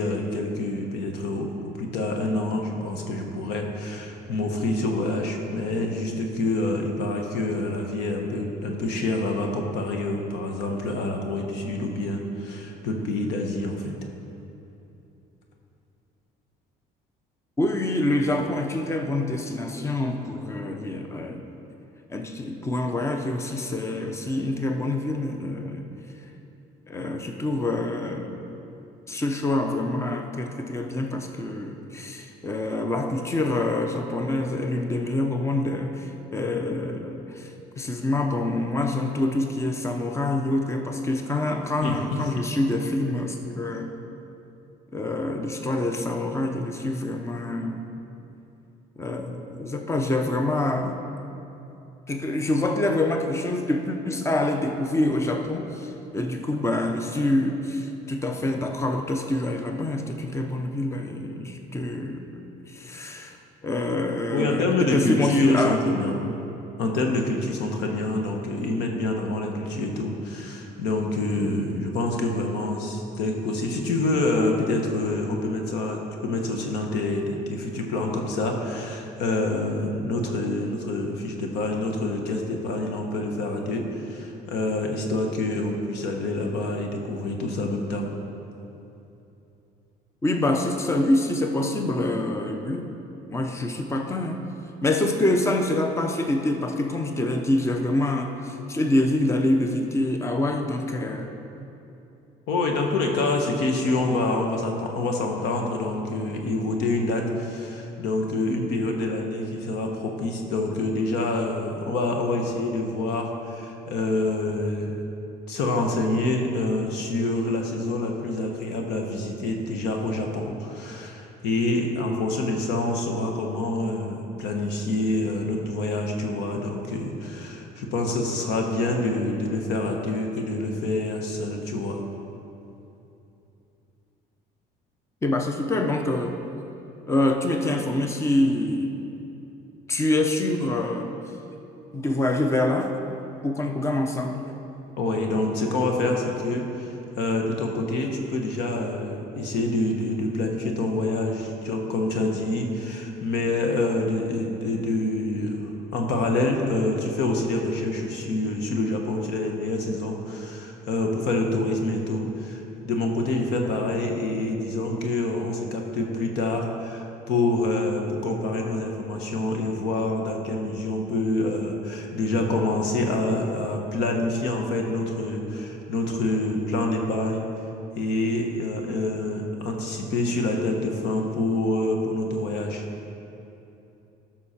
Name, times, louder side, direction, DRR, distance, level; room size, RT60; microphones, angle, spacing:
voice 1, 0.0-1.5 1.8-13.9 41.8-42.0 64.3-66.3 66.8-88.1 102.5-115.0 115.5-132.0 145.0-177.5 178.0-182.8, left 2 dB, 90° left, 2 dB, 1.2 m, -26 dB
voice 2, 17.6-21.4 22.1-25.9 26.9-28.4 29.1-43.9 44.9-48.0 49.0-51.0 52.1-63.4 63.6-65.8 90.2-92.9 93.3-94.4 94.8-101.3 135.2-136.4 137.1-139.1 139.9-141.2 141.9-142.9 143.4-144.5, left 2 dB, 15° left, 4 dB, 0.7 m, -26 dB
13.0 x 5.9 x 4.3 m, 2.8 s
cardioid pair, 110°, 17 cm